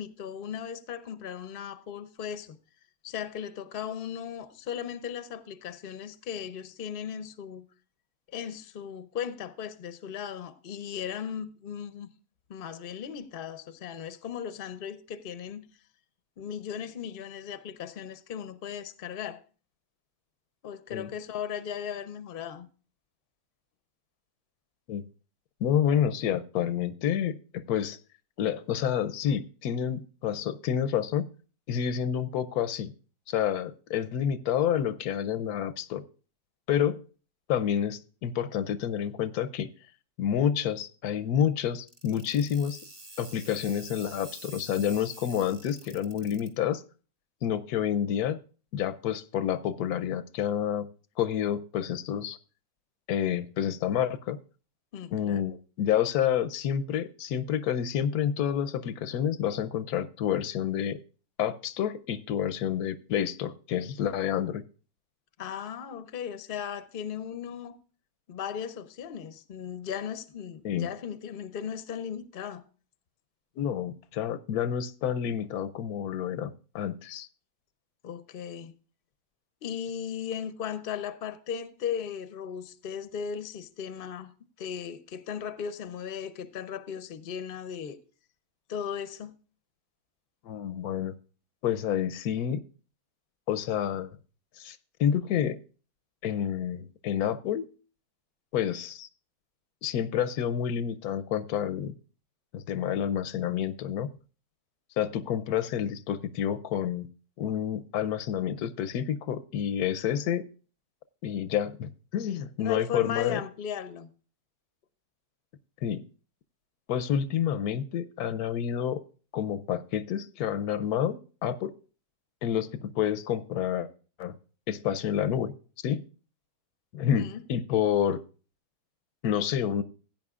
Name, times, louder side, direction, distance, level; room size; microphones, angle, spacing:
voice 1, 0.0-2.6 3.0-7.7 8.3-12.1 12.5-15.7 16.4-19.4 20.6-22.7 54.9-55.4 65.4-67.8 68.3-72.6 78.0-78.7 79.6-84.3 84.6-88.0 88.7-89.3 112.6-114.1 127.1-127.4, left 8 dB, 50° left, 0.7 m, -37 dB
voice 2, 25.6-28.0 28.4-31.3 31.7-32.9 33.3-36.0 36.7-37.0 37.5-39.7 40.2-42.8 43.2-46.8 47.4-48.4 48.7-50.9 51.2-52.4 53.1-54.4 55.1-61.0 61.4-64.6 70.6-70.9 73.6-77.3 90.4-91.1 91.6-92.6 93.5-94.1 94.6-95.6 96.2-97.7 98.5-99.1 99.8-101.9 102.5-104.1 105.0-107.1 107.4-110.5 111.2-113.4 115.8-116.0 116.9-119.0 119.3-121.7 122.4-123.9 124.2-124.3 124.7-126.0 126.9-128.2 129.2-129.8, left 9 dB, 85° left, 1.2 m, -29 dB
sound 1, 41.9-46.5, right 2 dB, 25° right, 1.3 m, -47 dB
16.0 x 9.2 x 2.4 m
omnidirectional pair, 1.6 m